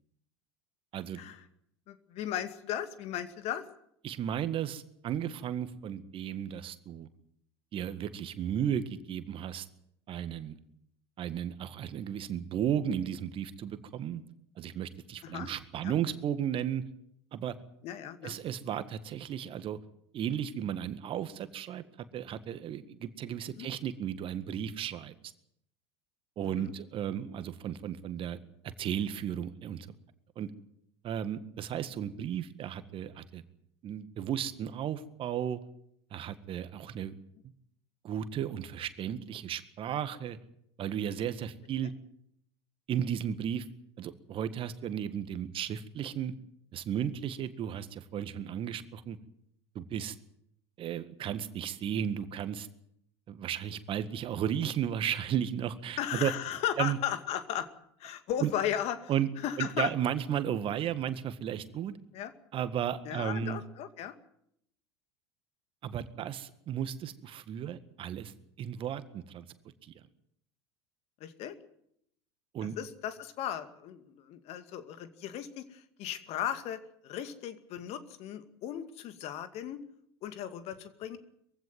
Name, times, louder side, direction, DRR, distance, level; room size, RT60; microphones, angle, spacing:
voice 1, 1.9-3.6 15.2-15.5 15.8-15.9 17.8-18.3 23.5-23.7 26.4-26.7 56.0-57.7 58.0-59.1 59.4-59.9 62.1-62.3 63.0-64.1 71.2-71.5 72.6-79.8 80.2-81.2, left 10 dB, 50° left, 10 dB, 2.2 m, -36 dB
voice 2, 4.0-7.1 7.7-9.7 10.1-10.6 11.2-14.2 14.6-16.8 17.3-17.6 18.2-19.8 20.1-25.1 26.4-28.4 28.8-30.0 30.4-30.5 31.0-33.4 33.8-35.6 36.1-37.1 38.0-40.4 40.8-41.9 42.9-43.7 44.0-46.3 46.7-49.2 49.8-50.2 50.8-52.7 53.3-56.3 56.8-57.0 58.4-58.5 59.1-59.3 59.6-61.9 62.5-63.6 65.8-68.3 68.6-69.5 69.8-69.9 72.5-72.8, right 9 dB, 40° right, 12 dB, 1.7 m, -34 dB
22.5 x 16.0 x 9.3 m, 0.73 s
figure-of-eight pair, 75°, 14 cm